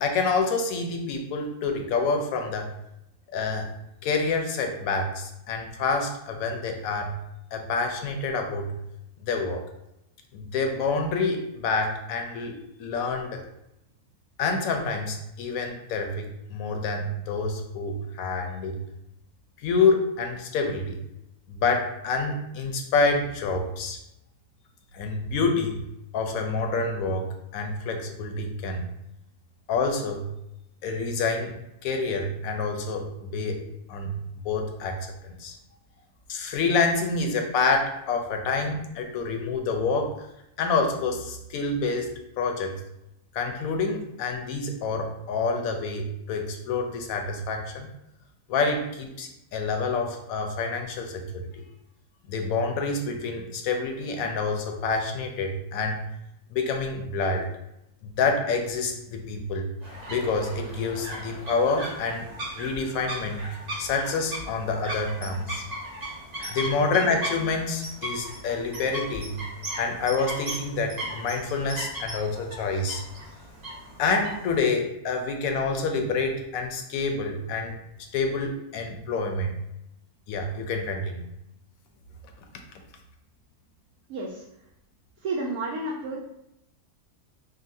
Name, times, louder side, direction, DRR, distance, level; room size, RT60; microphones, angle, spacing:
voice 1, 0.0-2.7 3.3-3.7 4.0-7.2 7.5-8.7 9.2-9.6 10.3-13.4 14.4-18.8 19.6-21.0 21.5-24.0 24.9-25.8 26.1-28.8 29.7-30.2 30.8-31.5 31.8-33.6 33.9-34.2 34.4-35.0 35.2-35.6 36.3-40.3 40.6-42.1 42.4-42.7 43.3-47.9 48.5-51.2 51.5-51.6 52.3-56.1 56.5-57.4 58.0-59.7 60.1-62.3 62.5-63.4 63.8-65.6 66.5-69.4 69.8-73.0 74.0-77.8 78.1-79.5 80.3-81.2, left 4 dB, 75° left, 4 dB, 1.0 m, -27 dB
sound 1, 59.8-74.6, right 1 dB, 35° right, 0.7 m, -37 dB
voice 2, 84.1-84.4 85.2-86.2, right 2 dB, 75° right, -3 dB, 1.0 m, -31 dB
3.9 x 2.1 x 2.6 m, 0.84 s
omnidirectional pair, 1.6 m